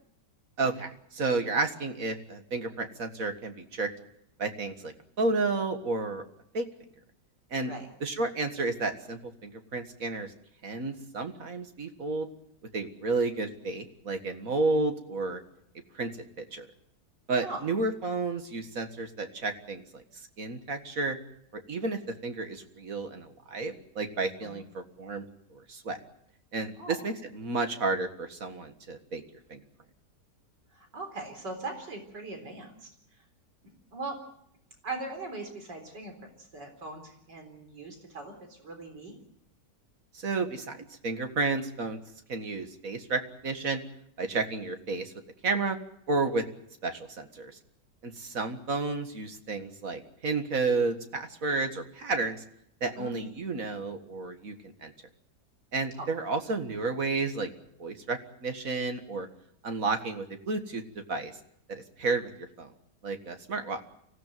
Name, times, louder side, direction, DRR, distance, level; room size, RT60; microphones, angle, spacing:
voice 1, 0.6-3.9 4.4-6.2 6.5-6.7 7.5-7.7 8.0-10.3 10.6-12.3 12.7-15.4 15.9-16.1 16.4-16.7 17.3-20.0 20.4-21.2 21.7-25.2 25.5-26.0 26.5-29.2 29.5-29.6 40.1-42.0 42.3-43.8 44.2-45.1 45.4-45.8 46.1-46.4 46.8-47.5 48.0-52.4 52.8-54.5 54.8-54.9 55.7-57.5 57.8-59.3 59.6-61.3 61.7-62.7 63.0-63.8, right 3 dB, 55° right, 7 dB, 2.1 m, -31 dB
voice 2, 30.7-32.9 33.9-34.2 34.8-39.2 53.0-53.1 56.0-56.1, right 3 dB, 85° right, 4 dB, 4.6 m, -40 dB
24.5 x 16.5 x 9.2 m, 0.74 s
omnidirectional pair, 1.8 m